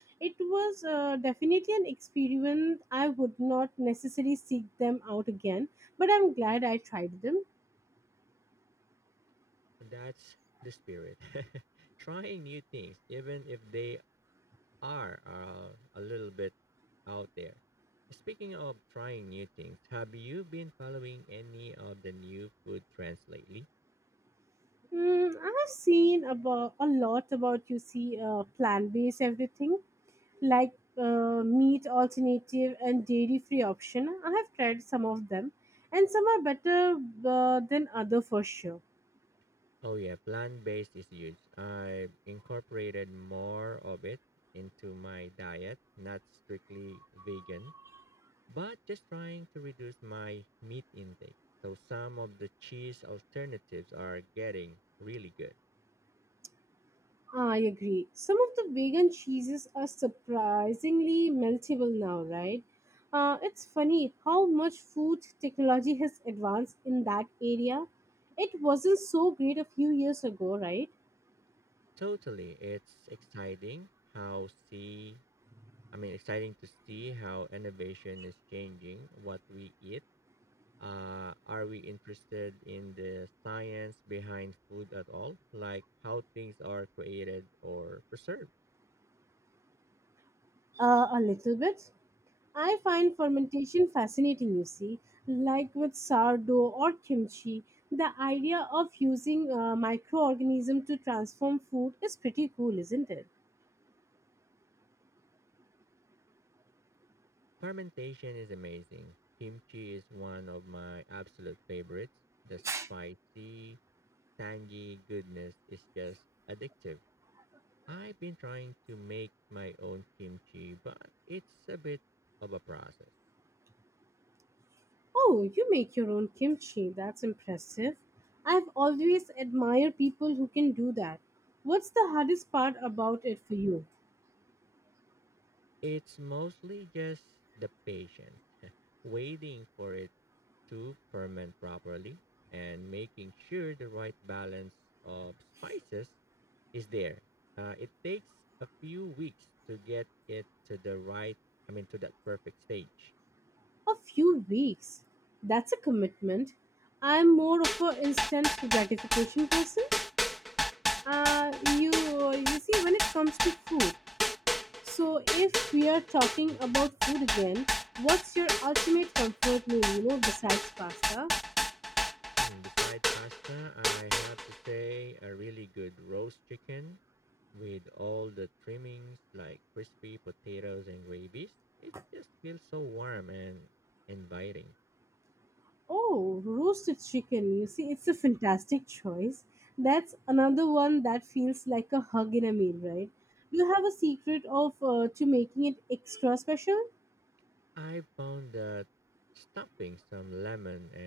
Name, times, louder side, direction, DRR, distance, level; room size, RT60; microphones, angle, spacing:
voice 1, 0.2-5.7 6.0-7.4 24.9-29.8 30.4-30.7 31.0-35.5 35.9-38.8 57.3-62.6 63.1-67.9 68.4-70.9 90.7-91.9 92.5-95.0 95.3-97.6 97.9-103.2 112.6-112.9 125.1-127.9 128.4-131.2 131.6-133.8 153.9-155.0 155.4-156.5 157.0-159.9 161.1-163.9 164.8-167.7 168.0-171.3 185.9-189.4 189.8-193.1 193.5-196.9, right 1 dB, 15° right, 0.6 m, -29 dB
voice 2, 9.8-10.4 10.6-11.6 12.1-14.0 14.8-16.5 17.1-17.5 18.1-23.7 39.8-44.2 44.5-46.2 46.5-47.7 48.5-51.3 51.6-55.5 72.0-73.9 74.1-75.2 75.9-80.0 80.8-88.5 107.6-109.1 109.4-112.1 112.4-112.6 112.9-113.8 114.4-116.2 116.5-117.0 117.9-121.4 121.7-122.0 122.4-122.9 135.8-137.2 137.6-138.7 139.0-140.1 140.7-142.2 142.5-144.7 145.0-146.1 146.7-147.2 147.6-148.2 148.8-149.3 149.7-150.4 150.7-151.4 151.7-152.4 152.7-153.1 172.4-177.0 177.5-181.5 181.8-183.7 184.1-184.7 197.8-198.9 199.4-201.0, right 1 dB, 80° right, 7.2 m, -41 dB
sound 1, 157.6-165.0 165.3-173.5 173.8-174.7, equal, ahead, 2.5 m, -31 dB
open air
head